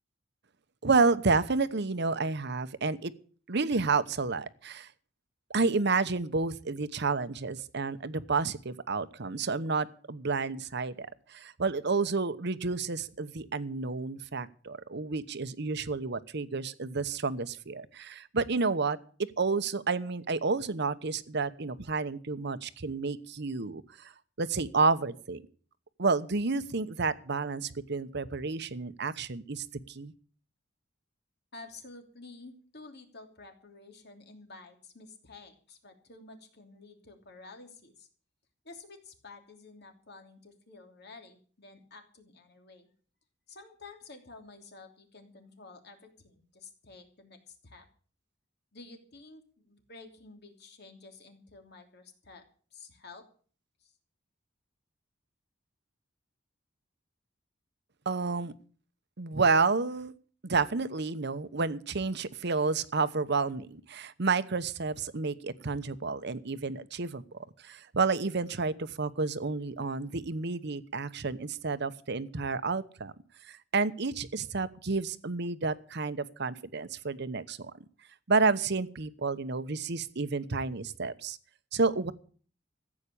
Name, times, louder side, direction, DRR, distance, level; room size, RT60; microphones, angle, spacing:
voice 1, 0.8-3.1 3.5-4.9 5.5-19.0 19.4-24.1 24.4-25.4 26.0-30.1 58.0-58.5 59.2-60.1 60.4-73.1 73.5-77.7 78.3-81.4 81.7-82.1, right 4 dB, 60° right, 13 dB, 1.0 m, -30 dB
voice 2, 31.5-38.1 38.6-42.9 43.5-47.9 48.7-52.4 52.7-53.2 53.8-53.9, left 3 dB, 60° left, 5 dB, 2.9 m, -51 dB
15.0 x 8.4 x 8.4 m, 0.44 s
head